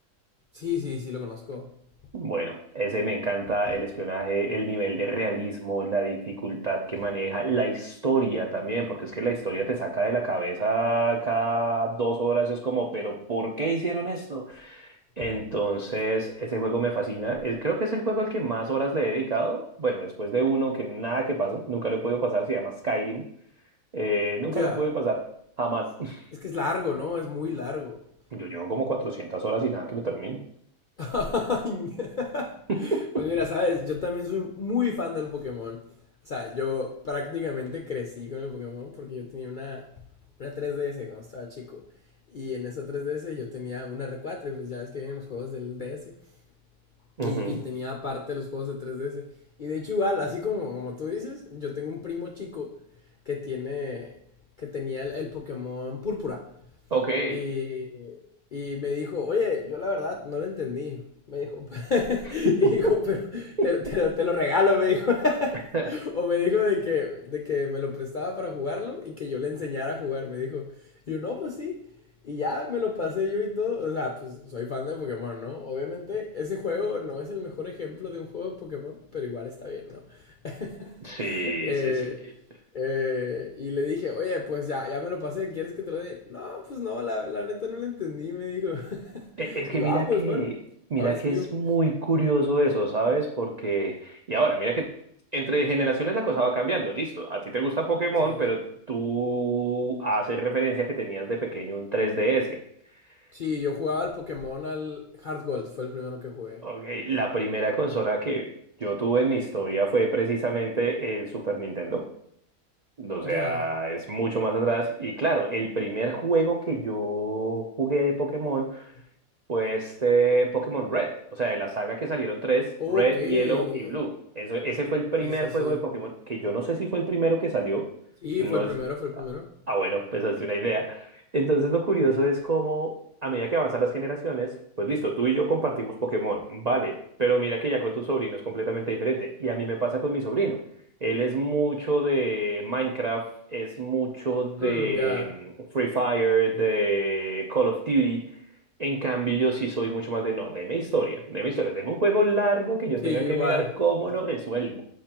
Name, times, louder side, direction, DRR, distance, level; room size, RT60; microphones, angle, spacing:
voice 1, 0.5-1.7 24.4-24.8 26.3-28.0 31.0-35.8 36.2-39.9 40.4-41.8 42.3-46.1 47.2-49.3 49.6-52.8 53.3-54.1 54.6-56.5 57.3-58.2 58.5-71.8 72.2-82.2 82.7-90.6 91.0-91.5 98.2-98.5 103.3-106.6 113.2-113.7 122.8-123.9 125.2-125.8 128.2-129.5 144.6-145.3 153.0-153.7, left 4 dB, 65° left, 1 dB, 0.5 m, -30 dB
voice 2, 2.1-23.2 23.9-25.2 25.6-26.2 28.3-30.4 32.9-33.2 47.2-47.6 56.9-57.4 63.6-63.7 65.7-65.9 81.0-81.9 89.4-90.5 90.9-94.9 95.3-98.6 98.9-102.6 106.6-108.5 108.8-112.0 113.0-118.9 119.5-124.1 124.4-127.8 128.4-128.7 129.7-132.9 133.2-134.5 134.8-136.9 137.2-140.6 141.0-143.2 143.5-145.5 145.7-148.2 148.8-154.8, right 3 dB, 70° right, 1 dB, 0.4 m, -26 dB
7.5 x 4.9 x 2.9 m, 0.71 s
omnidirectional pair, 1.7 m